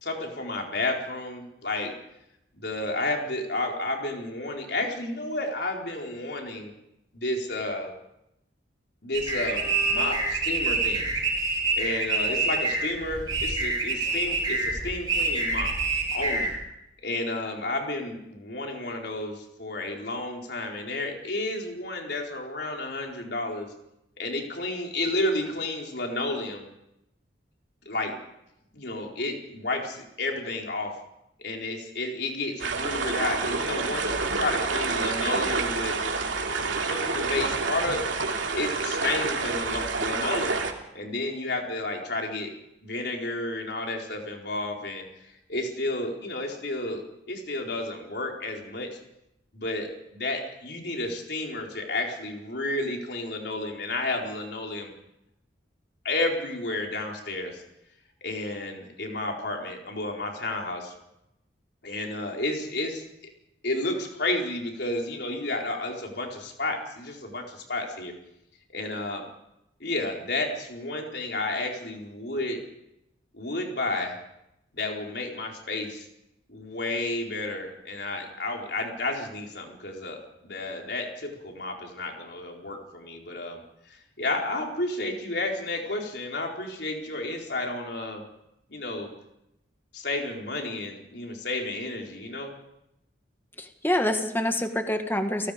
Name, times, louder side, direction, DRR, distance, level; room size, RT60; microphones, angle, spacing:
voice 1, 0.0-1.9 2.5-6.7 7.1-7.9 9.0-11.1 11.7-15.8 16.1-16.5 17.0-23.7 24.2-26.7 27.9-28.1 28.7-31.0 31.4-36.0 36.8-40.7 40.9-42.5 42.8-47.0 47.3-49.0 49.5-54.9 56.0-57.6 58.2-60.9 61.8-63.0 63.6-68.1 68.7-69.2 69.8-72.6 73.3-74.2 74.7-76.1 76.5-83.6 83.9-88.2 88.7-89.1 89.9-92.5, left 2 dB, 60° left, 1 dB, 4.4 m, -31 dB
sound 1, 9.1-16.5, right 3 dB, 20° right, 7.9 m, -27 dB
sound 2, 32.6-40.7, right 4 dB, 85° right, 3.0 m, -28 dB
voice 2, 93.6-95.5, left 1 dB, 10° left, 6 dB, 1.6 m, -26 dB
30.0 x 18.5 x 5.1 m, 0.84 s
head